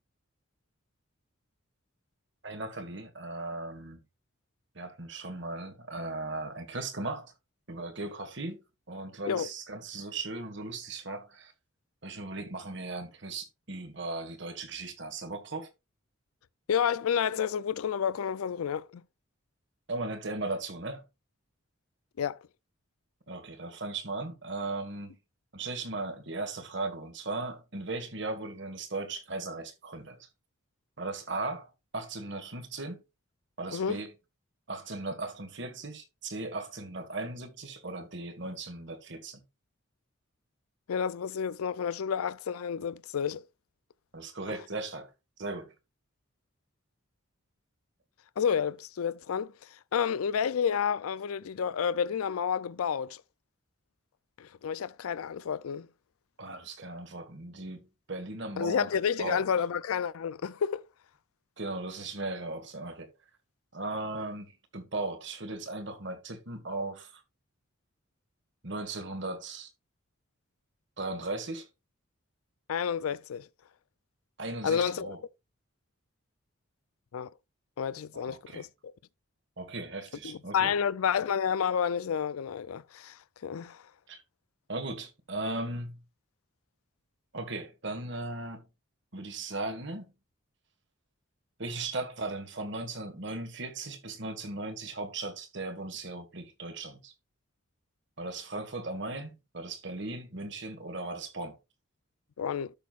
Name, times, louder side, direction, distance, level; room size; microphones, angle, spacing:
voice 1, 2.4-4.0 4.7-7.3 7.7-11.5 12.0-15.7 19.9-21.0 23.3-25.1 25.5-30.3 31.0-33.0 33.6-34.1 34.7-39.4 44.1-45.1 45.4-45.7 56.4-58.9 59.2-59.4 61.6-63.1 63.7-67.2 68.6-69.7 71.0-71.7 74.4-75.2 78.1-78.6 79.6-80.7 84.1-84.2 84.7-86.0 87.3-88.6 89.1-90.1 91.6-97.1 98.2-101.6, right 2 dB, 55° right, 1.7 m, -37 dB
voice 2, 16.7-19.0 22.2-22.4 33.7-34.0 40.9-43.4 48.4-53.2 54.4-55.9 58.6-60.8 72.7-73.5 74.6-75.2 77.1-77.3 77.8-78.9 80.2-83.8 102.4-102.7, left 7 dB, 90° left, 0.4 m, -30 dB
12.5 x 6.1 x 2.4 m
head